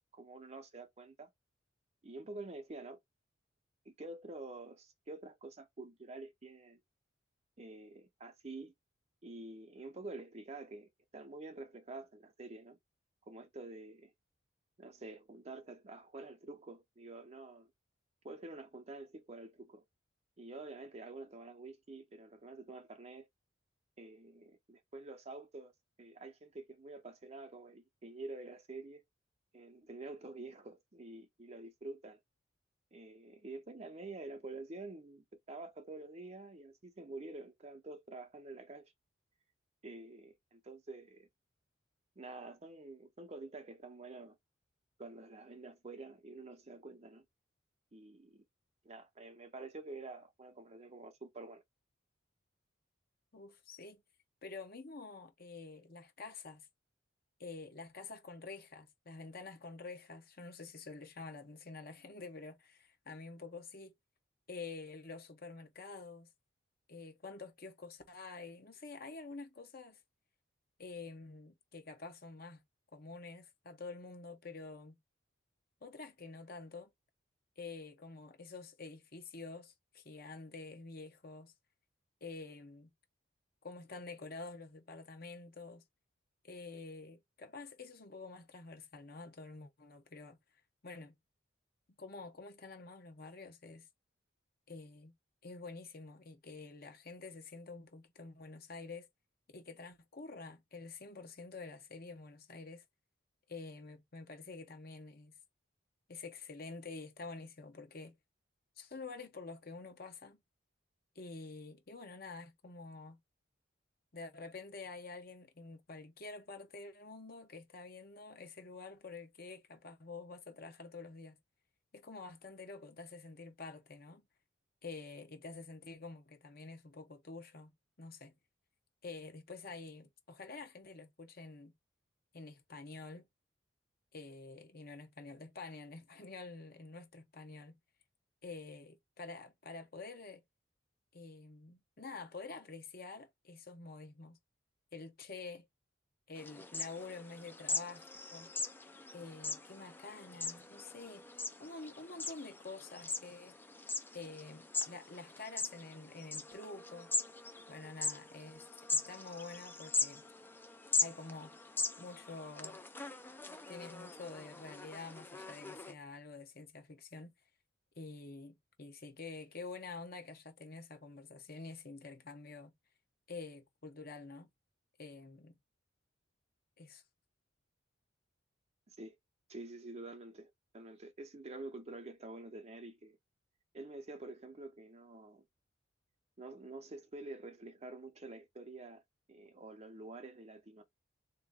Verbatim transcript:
como uno no se da cuenta. Y un poco él me decía, ¿no? ¿Y qué otros, qué otras cosas culturales tienen eh, así? Y, y un poco le explicaba que están muy bien reflejadas en la serie, ¿no? Como esto de, no sé, juntarse a, a jugar al truco. Digo, no, puede ser una juntada en sí jugar al truco. Y obviamente algunos tomarán whisky, pero lo que más se toma es Fernet. Eh, después los autos, eh, hay gente que es muy apasionada como el ingeniero de la serie en tener autos viejos y, y lo disfrutan. Eh, y después la media de la población trabaja todos los días y así se murieron, estaban todos trabajando en la calle. Eh, entonces, nada, son, son cositas que están buenas cuando las ven de afuera y uno no se da cuenta, ¿no? Y nada, me, me pareció que era una conversación como súper buena. Uf, sí, pero mismo eh, las casas, eh, las casas con rejas, las ventanas con rejas, yo no sé si eso le llama la atención a la gente, pero a mí un poco sí. Eh, los supermercados, eh, cuántos kioscos hay, no sé, hay algunas cosas em, que capaz son más comunes a todo el mundo, pero otras que no tanto, eh, como esos edificios gigantes, viejos, em, cómo están decorados los departamentos. Eh, capaz eso es un poco más transversal, ¿no? A todo el mundo, pero bueno, cómo, cómo están armados los barrios es, eh, es buenísimo y que la gente se sienta un poquito en Buenos Aires y que transcurra el cien por ciento de la serie en Buenos Aires, eh, me, me parece que también es, es excelente y está buenísimo porque son lugares por los que uno pasa y, y bueno, nada, es como de repente hay alguien en cualquier parte del mundo que está viendo ese lugar por el que capaz vos vas a trabajar todos los días. Es como bastante loco, te hace sentir parte, ¿no? Eh, y te hace sentir como que también es un poco tuyo, no sé. Eh, después hay, ojalá la gente lo escuche en, en español, eh, y no en español de España, en español, en nuestro español, eh, para, para poder eh, nada, poder apreciar esos modismos. El che, el laburo en vez de trabajo, eh, qué macana, no sé, un, mon- un montón de cosas que eh, la- las caras en el, en el truco. Bueno, nada, es, está muy buena porque hay como mucho, tiene mucho de realidad, más allá de que sea algo de ciencia ficción. Y, y sí, qué, qué buena onda que hayas tenido esa conversación y ese intercambio eh, cultural, ¿no? Em, eso. Sí, sí, sí, sí, totalmente, totalmente. Ese intercambio cultural que está bueno tener y que él me decía, por ejemplo, que no, no, no se suele reflejar mucho la historia eh, o los lugares de Latinoamérica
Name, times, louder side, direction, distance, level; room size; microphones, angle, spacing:
voice 1, 0.1-1.3 2.0-3.0 3.9-6.8 7.6-8.7 9.2-12.8 13.3-14.1 14.8-17.7 18.2-19.8 20.4-23.3 24.0-25.7 26.0-29.0 29.5-32.2 32.9-38.9 39.8-41.3 42.2-44.4 45.0-47.2 47.9-48.4 48.8-51.6 178.9-179.2 179.5-183.2 183.7-185.5 186.4-189.0 189.3-190.8, right 2 dB, 35° right, 0.7 m, -48 dB
voice 2, 53.3-54.0 54.4-56.7 57.4-63.9 64.5-66.3 66.9-70.0 70.8-72.6 72.9-75.0 75.8-76.9 77.6-81.5 82.2-82.9 83.6-85.8 86.4-90.4 90.8-91.2 92.0-93.9 94.7-95.1 95.4-99.1 99.5-102.8 103.5-105.3 106.1-108.2 108.8-110.4 111.1-113.2 114.1-121.4 121.9-124.2 124.8-127.7 128.0-128.4 129.0-131.7 132.3-133.2 134.1-137.8 138.4-140.4 141.1-144.4 144.9-145.7 146.3-148.5 149.1-151.3 151.6-153.6 154.1-157.1 157.7-160.2 161.0-161.5 162.0-162.8 163.7-167.3 168.0-172.7 173.3-174.5 175.0-175.6 176.8-177.0, left 3 dB, 50° left, 0.9 m, -48 dB
sound 1, 146.4-165.9, left 4 dB, 10° left, 0.4 m, -40 dB
3.7 x 2.8 x 3.6 m
head